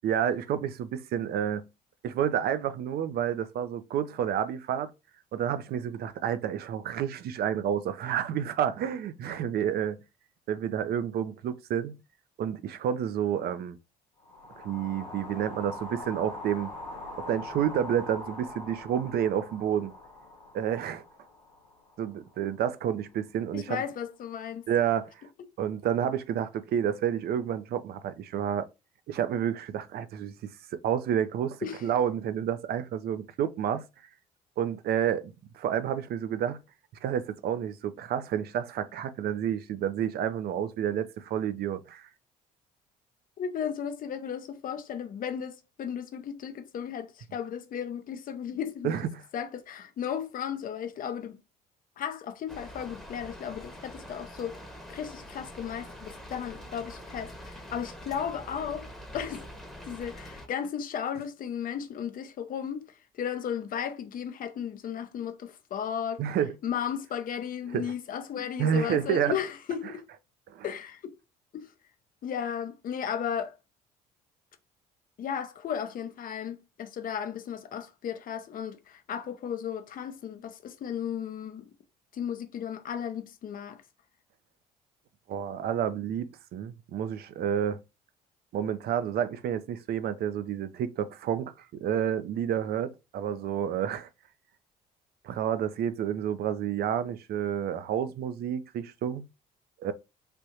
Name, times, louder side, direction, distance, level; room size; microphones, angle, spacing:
voice 1, 0.0-1.6 2.0-4.9 5.3-10.0 10.5-12.0 12.4-13.8 14.6-16.7 17.3-19.9 20.5-21.0 22.0-23.8 24.7-25.1 25.6-28.7 29.1-33.9 34.6-36.6 37.0-42.1 48.8-49.2 66.2-66.5 67.7-67.9 68.6-69.3 70.5-70.7 85.3-87.8 88.5-94.1 95.2-99.3 99.8-99.9, right 9 dB, 50° right, 0.5 m, -30 dB
sound 1, 14.2-22.4, left 1 dB, 80° left, 0.8 m, -43 dB
voice 2, 23.5-24.6 31.6-31.9 43.4-48.9 49.3-51.4 52.0-54.6 54.9-58.9 59.1-59.4 59.9-66.2 66.6-70.0 70.6-71.1 71.5-71.7 72.2-73.6 75.2-81.7 82.1-83.8, left 8 dB, 45° left, 0.6 m, -35 dB
Rain, 52.5-60.5, equal, ahead, 0.9 m, -45 dB
3.4 x 2.6 x 2.9 m
hypercardioid pair, 50°, 21 cm